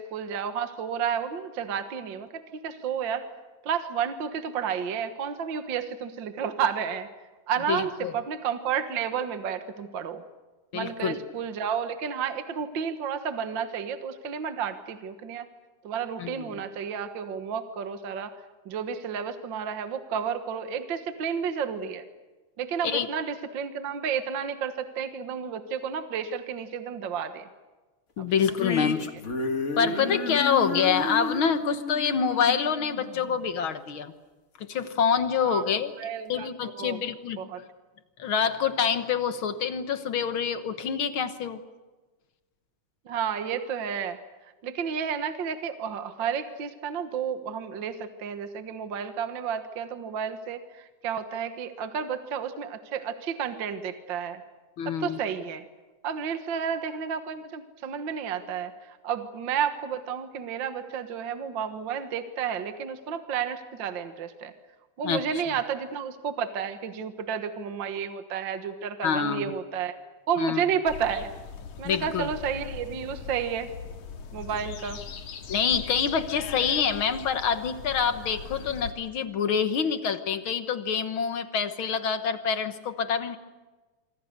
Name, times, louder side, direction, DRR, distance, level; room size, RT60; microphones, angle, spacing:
voice 1, 0.0-3.3 3.6-7.1 7.5-10.2 10.7-15.5 15.8-18.3 18.6-22.0 22.6-27.5 28.2-28.9 29.9-30.2 35.4-36.5 36.7-37.0 37.4-37.6 43.0-44.2 44.6-54.4 54.8-55.6 56.0-64.5 65.0-70.0 70.3-71.3 71.8-73.7 74.3-75.0, right 7 dB, 50° right, 9 dB, 1.5 m, -31 dB
voice 2, 7.7-8.1 10.7-11.2 16.2-16.6 22.8-23.1 28.2-29.0 29.8-34.1 34.6-35.9 36.3-37.4 38.2-41.6 54.8-55.2 65.0-65.4 69.0-69.5 70.4-70.6 71.8-72.3 75.5-83.4, left 7 dB, 55° left, 10 dB, 1.6 m, -26 dB
sound 1, 28.4-33.7, left 3 dB, 30° left, 1.4 m, -32 dB
sound 2, 70.9-78.9, left 6 dB, 75° left, 3.3 m, -40 dB
26.5 x 25.5 x 6.7 m, 1.2 s
omnidirectional pair, 3.5 m